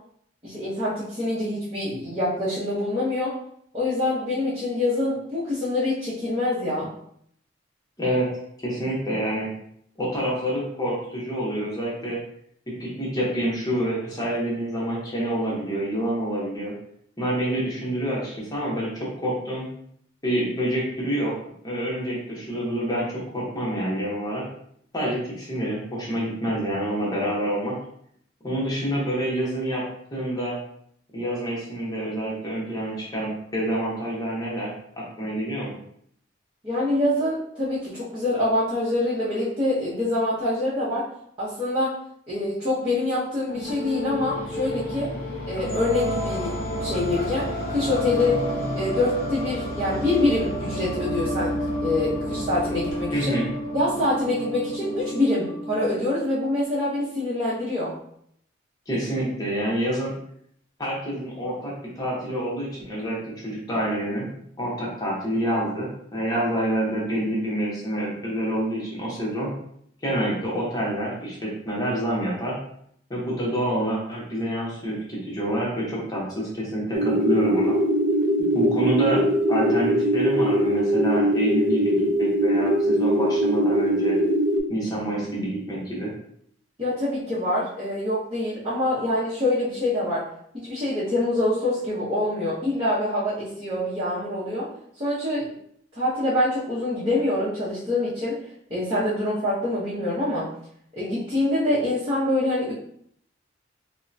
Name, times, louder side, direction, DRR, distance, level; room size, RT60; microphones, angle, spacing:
voice 1, 0.4-3.3 3.7-6.9 36.6-41.0 41.4-42.0 42.3-45.1 45.5-48.4 48.7-51.6 51.8-53.4 53.7-57.9 86.8-90.2 90.5-94.7 95.0-95.5 95.9-98.4 98.7-100.5 100.9-102.7, left 1 dB, 25° right, -12 dB, 0.8 m, -25 dB
voice 2, 8.0-8.3 8.6-9.5 10.0-12.2 12.7-16.7 17.2-19.7 20.2-21.4 21.6-24.4 24.9-27.7 28.4-29.8 30.1-30.6 31.1-34.7 35.0-35.7 53.1-53.4 58.9-60.1 60.8-64.3 64.6-69.5 70.0-72.6 73.1-77.8 78.4-84.1 84.7-86.1, right 1 dB, 20° left, -4 dB, 0.9 m, -27 dB
Ambient Horror Logo, 43.5-56.4, equal, 50° left, 0.9 m, -30 dB
sound 1, 76.9-84.6, equal, 80° right, 0.5 m, -21 dB
3.5 x 2.1 x 2.6 m, 0.68 s
head